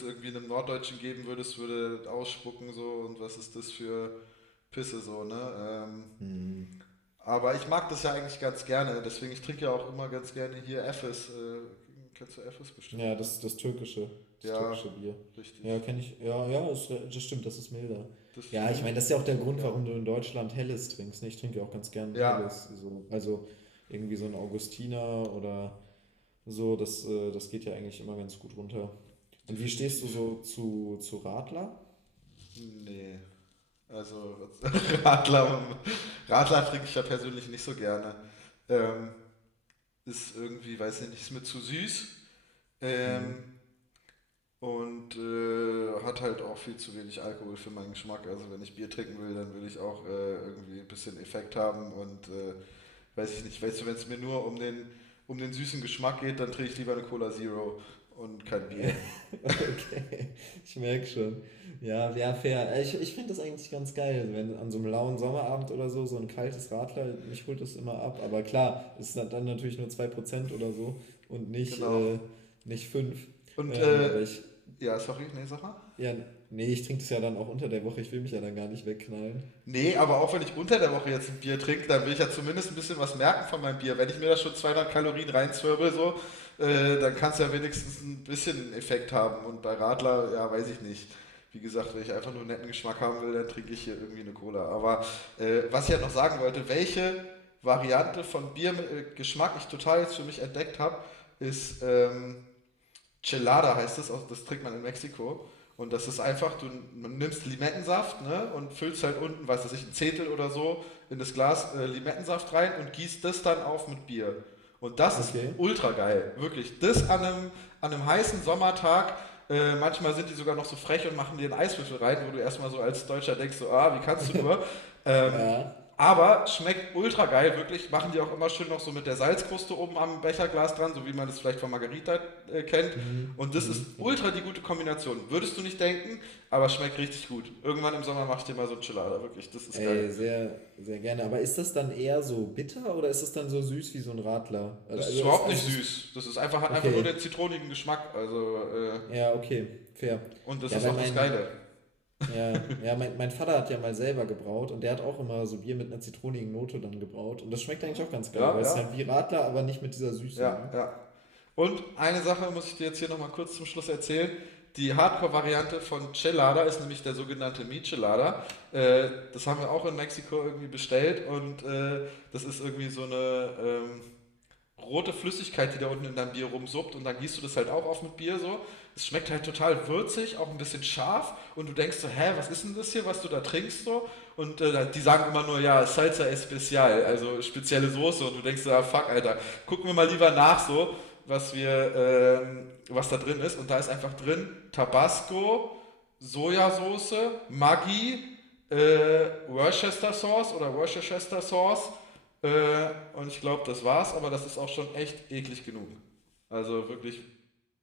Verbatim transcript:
irgendwie einem Norddeutschen geben würdest, würde ausspucken so und was ist das für Pisse so, ne? Ähm, hm. Aber ich mag das ja eigentlich ganz gerne, deswegen ich trinke ja auch immer ganz gerne hier Efes. Äh, kennst du Efes bestimmt? Ja, das, das türkische, das ja, türkische Bier. Richtig. Ja, kenn ich. Ja, ja, das, das stimmt, das ist milder. Das ja, ich meine, das ist ja auch der Grund, warum du in Deutschland Helles trinkst. Ne? Ich trinke auch ganz gerne ja. Helles. So. Also irgendwie so ein Augustiner oder so, das, das geht ja eigentlich immer ganz gut runter. Und wie stehst du so zu, zu Radler? Nee, also Radler, Radler trinke ich ja persönlich nicht so gerne. Ähm, ist irgendwie, weiß ich nicht, ist mir zu süß. Ähm, mhm. Und äh, hat halt auch viel zu wenig Alkohol für meinen Geschmack. Also wenn ich Bier trinken will, dann will ich auch äh, irgendwie ein bisschen Effekt haben und äh, weiß ich nicht, weißt du, wenn es mir nur um den, um den süßen Geschmack geht, dann trinke ich lieber eine Cola Zero und kein Bier. Okay, ich merke schon. Ja, ja, fair. Ich, ich finde das eigentlich ganz geil, wenn an so einem lauen Sommerabend oder so, so ein kaltes Radler, mich holt das immer ab. Aber klar, ist dann natürlich nur zwei Prozent oder so und nicht, genau. äh, nicht fünf. Und ähm, äh, ich, ja, sorry, nee, sag mal. Ja, nee, ich trinke das ja dann auch unter der Woche, ich will mich ja dann gar nicht wegknallen. Nee, aber auch wenn ich unter der Woche jetzt ein Bier trinke, dann will ich ja zumindest ein bisschen was merken von meinem Bier. Wenn ich mir da schon zweihundert Kalorien reinzwirbel, so, äh, dann kann es ja wenigstens ein bisschen Effekt haben. Und bei Radler, ja, weiß ich nicht. Wie gesagt, wenn ich einfach nur einen netten Geschmack haben will, dann trinke ich hier irgendwie eine Cola. Aber äh, was ich halt noch sagen wollte, welche Variante von Biergeschmack ich total jetzt für mich entdeckt habe, ist ähm, Chelada heißt es, das trinkt man in Mexiko. Und das ist einfach, du nimmst Limettensaft, ne, und füllst halt unten, weiß ich, ein Zehntel oder so in das Glas äh, Limettensaft rein und gießt das dann auf mit Bier. Und das okay. ist ultra geil, wirklich. Das an einem, an einem heißen Sommertag, äh, manchmal sind die sogar noch so frech und machen dir einen Eiswürfel rein, wo du erstmal so als Deutscher denkst, so, ah, wie kannst du nur? ähm, ja. Aber schmeckt ultra geil, wirklich. Machen die auch immer schön noch so mit der Salzkruste oben am Becherglas dran, so wie man das vielleicht von Margarita äh, kennt. Mhm. Und das mhm. ist ultra die gute Kombination. Würdest du nicht denken, aber schmeckt richtig gut. Irgendwann im Sommer mach ich dir mal so ein Chelada, wirklich. Das ist Ey, geil. Sehr, sehr gerne. Aber ist das dann eher so bitter oder ist das dann so süß wie so ein Radler? Das also ist überhaupt nicht süß. Das ist einfach, hat okay. einfach nur den zitronigen Geschmack. Also, äh, ja, okay, fair. Und das ja, ist auch das Geile. Ja, ja mein, mein Vater hat ja mal selber gebraut und der hat auch immer so Bier mit einer zitronigen Note dann gebraut und das schmeckt eigentlich auch ganz geil, ja, weil ja. es ist halt wie Radler, aber nicht mit dieser Süße. Ja, ne? ja. Und eine Sache muss ich dir jetzt hier nochmal kurz zum Schluss erzählen. Die Hardcore-Variante von Chelada ist nämlich der sogenannte Michelada. Äh, das haben wir auch in Mexiko irgendwie bestellt und äh, das ist irgendwie so eine ähm, rote Flüssigkeit, die da unten in deinem Bier rumsuppt und dann gießt du das halt auch auf mit Bier so. Es schmeckt halt total würzig, auch ein bisschen scharf und du denkst so, hä, was ist denn das hier, was du da trinkst so? Und äh, die sagen immer nur, ja, Salsa Especial, also spezielle Soße und du denkst so, ah, fuck, Alter, gucken wir mal lieber nach so, was wir, ähm, was da drin ist und da ist einfach drin Tabasco, Sojasauce, Maggi, äh, Worcester Sauce oder Worcestershire Sauce äh, und ich glaube, das war's, aber das ist auch schon echt eklig genug. Also wirklich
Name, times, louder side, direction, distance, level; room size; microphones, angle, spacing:
voice 1, 0.0-4.1 4.7-6.0 7.2-11.8 12.4-13.0 14.4-14.8 18.4-18.9 19.6-19.7 22.1-22.4 29.5-29.8 32.5-33.2 33.9-39.1 40.1-42.1 42.8-43.4 44.6-54.8 55.3-58.9 59.5-59.7 71.7-72.0 73.6-74.1 74.8-75.7 79.7-97.1 97.6-102.4 103.2-105.4 105.8-114.3 114.8-115.3 115.6-124.6 125.1-125.4 126.0-132.2 132.5-140.0 145.0-149.0 150.5-151.4 152.2-152.4 157.9-158.1 158.3-158.8 160.4-160.9 161.6-174.1 174.8-194.5 194.7-195.6 196.2-198.2 198.7-201.9 202.4-205.9 206.5-207.2, left 2 dB, 35° left, 0.8 m, -29 dB
voice 2, 6.2-6.7 12.9-14.2 14.4-15.2 15.6-18.1 18.5-23.6 23.9-25.8 26.5-29.0 29.5-31.8 43.0-43.4 58.7-72.2 72.7-74.4 76.0-79.5 115.1-115.5 124.2-124.5 125.3-125.7 133.0-134.2 139.7-145.8 146.7-147.1 149.1-150.5 150.7-151.3 152.3-160.7, right 2 dB, 35° right, 0.5 m, -33 dB
15.0 x 8.1 x 3.8 m
head